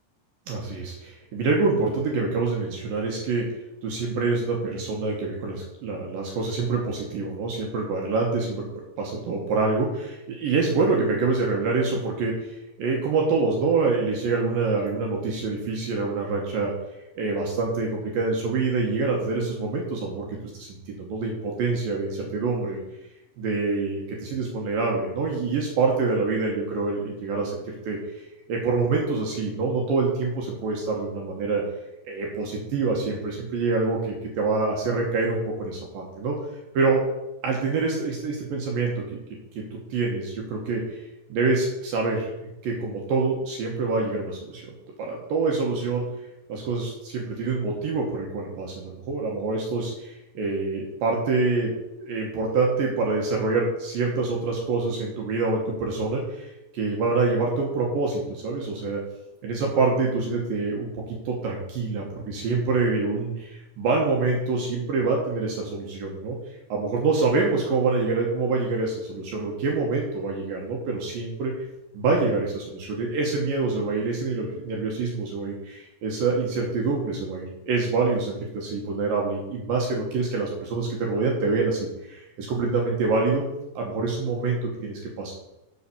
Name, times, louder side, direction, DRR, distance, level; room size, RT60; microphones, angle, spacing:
voice 1, 0.5-3.5 3.8-8.6 9.0-16.7 17.2-22.8 23.4-31.6 32.0-36.4 36.7-37.0 37.4-39.0 39.6-41.0 41.3-42.3 42.6-44.7 45.0-46.0 46.5-51.7 52.0-59.0 59.4-60.9 61.3-66.4 66.7-71.5 71.9-83.4 83.8-85.3, right 3 dB, 85° right, -1 dB, 2.0 m, -26 dB
7.1 x 5.6 x 7.0 m, 0.94 s
omnidirectional pair, 5.8 m